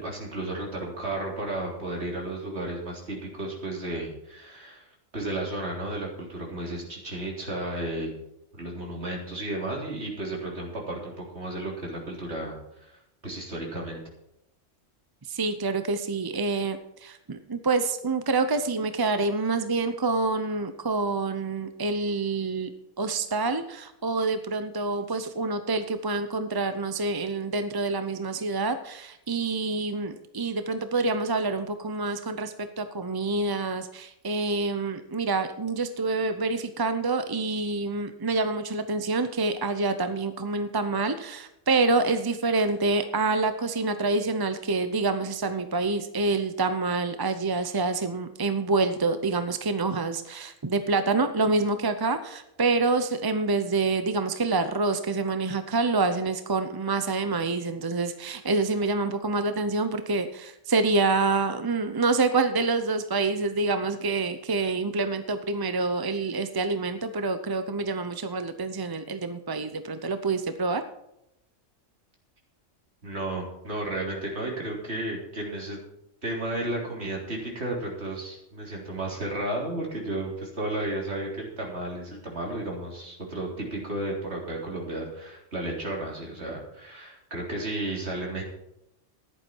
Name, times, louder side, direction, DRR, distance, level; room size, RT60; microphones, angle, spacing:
voice 1, 0.0-4.9 5.1-8.1 8.5-12.9 13.2-14.0 73.0-75.8 76.2-88.4, right 1 dB, 60° right, -2 dB, 3.8 m, -33 dB
voice 2, 15.2-22.7 23.0-70.8, right 3 dB, 25° right, 10 dB, 0.5 m, -27 dB
14.0 x 11.0 x 4.6 m, 0.83 s
omnidirectional pair, 1.3 m